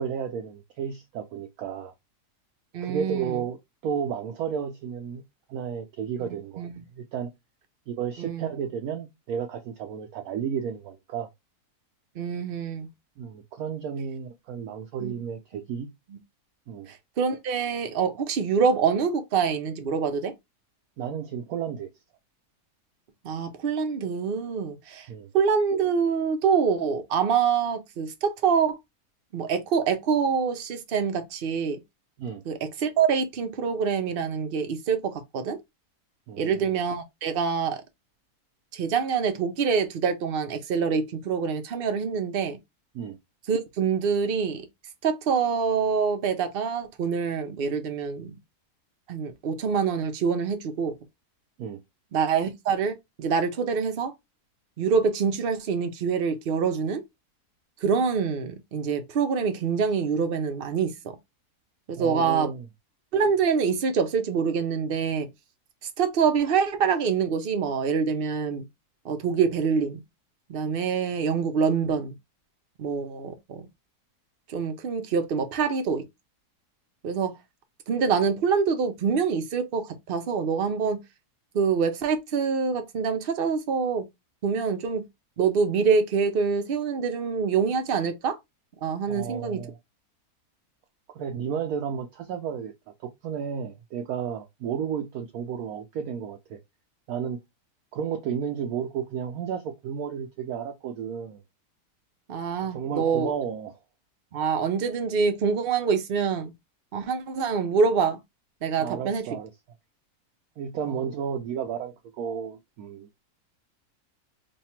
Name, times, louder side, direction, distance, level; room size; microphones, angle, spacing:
voice 1, 0.0-1.9 2.8-3.6 3.8-5.2 5.5-6.7 6.9-7.3 7.9-11.3 13.2-15.9 16.7-16.9 21.0-21.9 25.1-25.3 32.2-32.4 36.3-36.7 42.9-43.2 51.6-51.8 61.9-62.7 89.1-89.8 91.1-92.7 93.0-96.6 97.1-97.4 97.9-101.4 102.7-103.7 108.8-109.5 110.6-113.2, right 7 dB, 70° right, 1.0 m, -32 dB
voice 2, 2.7-3.3 6.6-6.7 8.2-8.5 12.2-12.9 15.0-15.1 17.2-20.3 23.2-25.1 25.3-28.8 29.3-31.8 32.5-35.6 36.4-37.8 38.7-42.6 43.5-44.6 45.0-48.3 49.1-50.9 52.1-54.1 54.8-57.0 57.8-60.9 61.9-62.5 63.1-65.3 66.0-68.6 69.0-70.0 70.5-72.1 72.8-73.7 74.5-76.0 77.0-77.3 77.9-81.0 81.5-84.0 84.4-85.0 85.4-88.4 88.8-89.6 102.3-103.3 104.3-106.5 106.9-108.2 108.6-109.2, right 6 dB, 55° right, 0.6 m, -25 dB
3.2 x 2.3 x 4.2 m
omnidirectional pair, 1.7 m